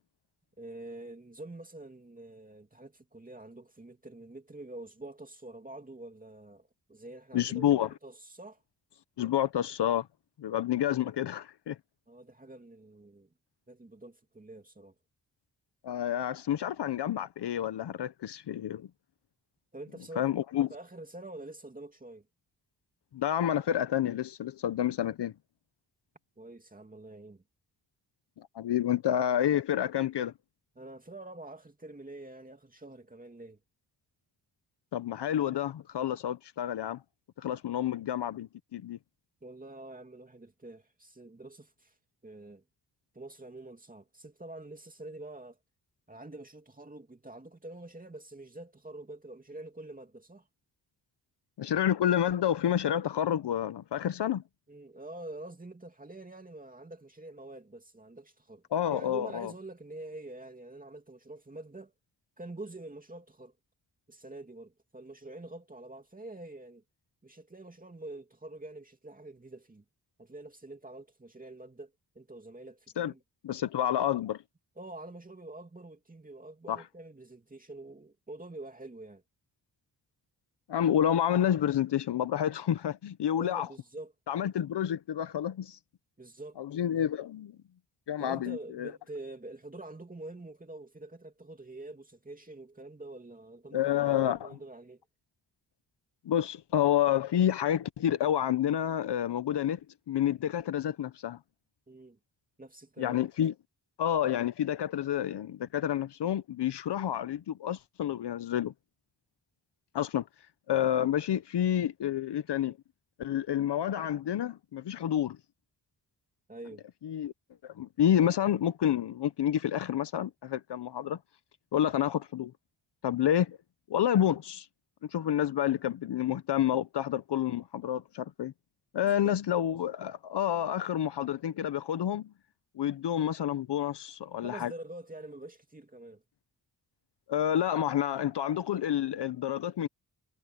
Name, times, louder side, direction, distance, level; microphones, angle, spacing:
voice 1, 0.6-8.6 12.1-13.3 13.7-14.9 19.7-20.3 20.7-22.2 26.4-27.4 30.7-33.6 39.4-41.9 42.2-42.6 43.1-45.6 46.1-50.5 54.7-58.6 58.9-61.9 62.4-63.5 64.1-66.8 67.2-69.8 70.2-73.2 74.8-79.2 83.4-84.1 86.2-86.6 88.2-95.0 101.9-102.2 102.6-103.2 116.5-116.8 129.0-129.4 134.4-136.2, right 2 dB, 20° right, 2.6 m, -46 dB
voice 2, 7.3-7.9 9.2-10.1 10.4-11.8 15.8-18.9 20.2-20.7 23.1-25.3 28.4-30.3 34.9-37.0 37.4-39.0 51.6-54.4 58.7-59.5 73.0-73.1 73.4-74.4 76.7-76.8 80.7-83.7 84.3-85.8 86.6-87.5 88.1-88.9 93.7-94.5 96.3-99.8 100.1-101.4 103.0-103.5 104.0-108.7 109.9-110.2 110.7-112.8 113.2-115.4 117.0-117.3 117.6-121.2 121.7-122.5 123.0-123.6 123.9-124.7 125.1-128.5 128.9-132.3 132.7-134.7 137.3-139.9, left 10 dB, 75° left, 0.9 m, -29 dB
wide cardioid pair, 95°, 41 cm